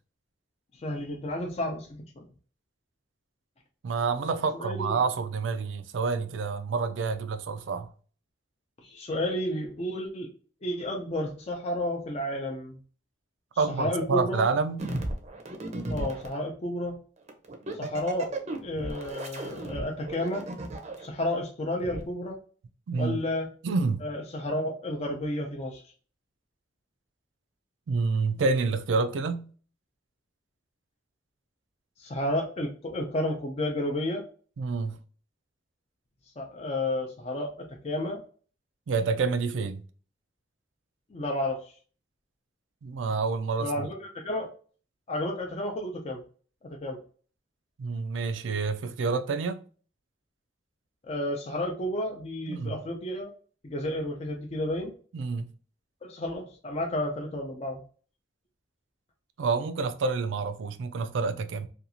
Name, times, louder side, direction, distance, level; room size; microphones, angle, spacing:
voice 1, 0.8-2.2 4.5-4.9 8.8-10.3 10.6-12.8 13.8-14.4 15.9-17.0 17.7-18.3 18.6-20.4 21.0-22.4 23.0-23.5 24.0-25.8 32.0-34.2 36.4-38.2 41.1-41.7 43.6-44.5 45.1-46.2 46.6-47.0 51.1-53.3 53.6-54.9 56.0-57.8, left 1 dB, 35° left, 0.4 m, -31 dB
voice 2, 3.8-7.9 13.6-14.9 22.9-23.2 23.6-24.0 27.9-29.5 34.6-35.0 38.9-39.8 42.8-43.9 47.8-49.6 52.5-52.8 55.1-55.5 59.4-61.7, right 4 dB, 90° right, 0.4 m, -28 dB
sound 1, 14.8-16.3 17.3-21.1 21.8-22.0, right 2 dB, 35° right, 0.5 m, -35 dB
2.5 x 2.3 x 2.8 m
head